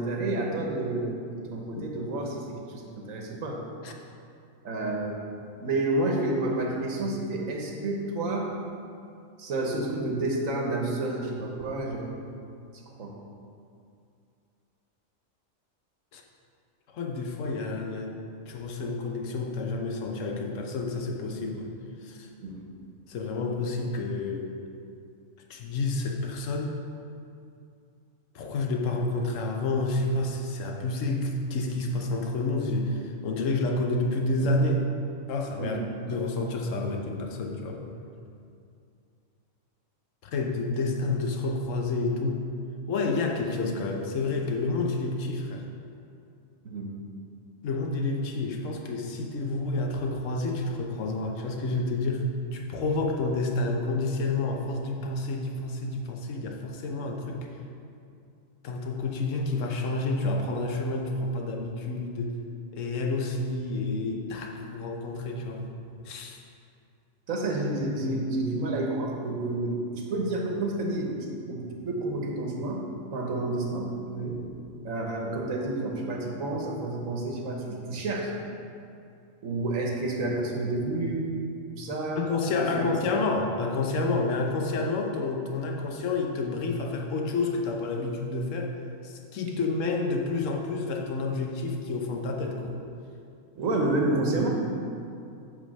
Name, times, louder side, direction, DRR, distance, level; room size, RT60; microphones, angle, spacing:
voice 1, 0.0-3.6 4.6-5.2 5.6-8.5 9.4-12.2 13.0-13.1 22.4-22.6 35.6-35.8 46.6-47.0 67.3-71.1 71.5-72.8 73.1-74.4 74.8-78.3 79.4-81.3 81.7-82.2 82.5-82.9 93.5-94.5, right 2 dB, 80° right, 0 dB, 1.5 m, -30 dB
voice 2, 16.9-18.2 18.5-21.7 22.0-22.3 23.1-24.5 25.5-26.7 28.3-34.9 35.3-35.8 36.1-37.8 40.2-42.5 42.9-45.6 47.6-52.2 52.5-57.5 58.6-62.3 62.7-65.7 66.1-66.4 82.2-88.7 89.0-92.8, left 3 dB, 70° left, 2 dB, 1.1 m, -29 dB
8.2 x 3.7 x 6.3 m, 2.5 s
omnidirectional pair, 1.4 m